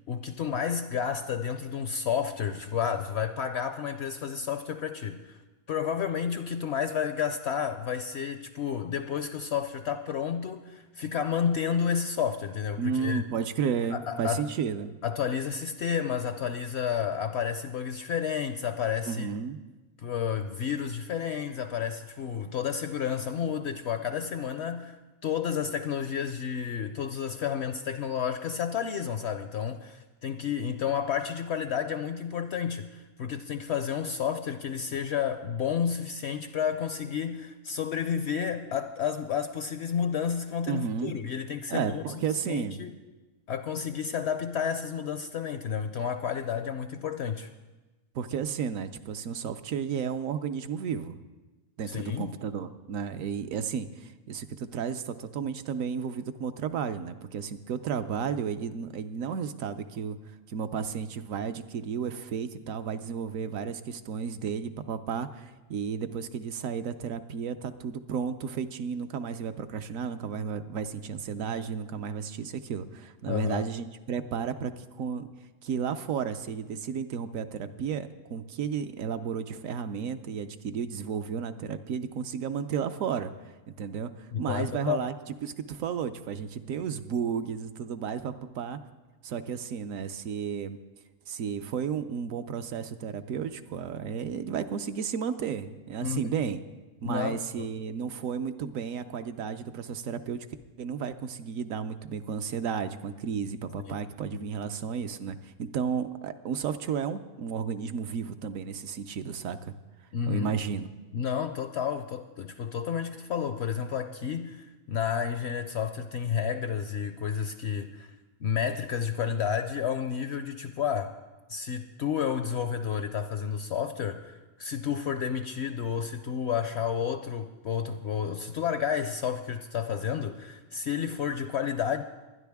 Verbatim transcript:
o que tu mais gasta dentro de um software, tipo, ah, tu vai pagar para uma empresa fazer software para ti. Provavelmente o que tu mais vai gastar vai ser, tipo, depois que o software tá pronto, ficar mantendo esse software, entendeu? Hum, Porque pode crer, faz a- sentido. atualiza sistemas, atualiza, aparece bugs diferentes, aparece Uhum. uh, vírus diferentes, aparece, tipo, toda a segurança muda, tipo, a cada semana todas as tecnologias de, todas as ferramentas tecnológicas se atualizam, sabe? Então, tem que, então a parte de qualidade é muito importante, porque tu tem que fazer um software que ele seja bom o suficiente para conseguir sobreviver a- às às possíveis mudanças que vão ter no futuro. Uhum. E ele tem que ser É, bom o porque assim. suficiente a conseguir se adaptar a essas mudanças também, entendeu? Então a qualidade é muito importante. Porque assim, né? Tipo assim, o software ele é um organismo vivo dentro do Sim, computador, né? E assim, isso que tu traz está totalmente também envolvido com o meu trabalho, né? Porque assim, porque o trabalho, ele, n- ele não é um resultado que o, que o meu paciente vai adquirir o efeito e tal, vai desenvolver várias questões dele, papapá, e depois que ele sair da terapia, tá tudo pronto, feitinho, nunca mais ele vai procrastinar, nunca mais vai, vai sentir ansiedade, nunca mais vai sentir isso e aquilo. Na verdade, a aham, gente prepara para que, com, que lá fora, se ele decida interromper a terapia, com o que ele elaborou de ferramenta e adquiriu, desenvolveu na terapia, ele consiga manter lá fora, entendeu? Mas vai rolar, exatamente. tipo isso que tu falou, tipo, a gente tem os bugs e tudo mais, papapá, só que assim, né, se, se foi um, um bom processo terapêutico, eh, ele vai conseguir se manter, é assim, Uhum. bem, mas Não, se não foi muito bem a qualidade do processo terapêutico, ele não vai conseguir lidar muito bem com a ansiedade, com a crise, papapá, que sim. pode vir em relação a isso, né? Então, eh, o software é um, um organismo vivo também nesse sentido, saca? Eu Uhum. imagino. Não, total, to- tipo, totalmente o que tu falou. Por exemplo, aqui na engenharia de software tem regras e coisas que, métricas de qualidade ao nível de tipo, ah, se tu é o desenvolvedor e tá fazendo software, se tu for demitido ou se tu achar outro, outro, ou se tu largar esse software que tu tá fazendo, se ele for de qualidade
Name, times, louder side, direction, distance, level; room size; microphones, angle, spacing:
voice 1, 0.1-5.4 5.7-13.2 13.9-14.4 15.0-19.3 20.0-25.0 25.2-42.0 42.5-42.9 43.5-47.5 51.9-52.3 73.3-73.7 84.3-85.0 96.0-96.3 97.0-97.7 103.8-104.0 104.3-104.4 110.1-110.5 111.1-118.1 118.4-121.1 121.5-132.0, left 8 dB, 65° left, 0.7 m, -31 dB
voice 2, 12.8-14.9 19.1-19.6 40.7-41.1 41.7-42.8 48.1-51.2 51.8-60.2 60.5-75.3 75.6-83.3 83.7-85.1 85.4-88.8 89.2-90.8 91.3-96.6 97.0-100.5 100.8-109.7 110.3-110.9, right 7 dB, 70° right, 1.0 m, -33 dB
23.5 x 10.0 x 3.5 m
omnidirectional pair, 1.5 m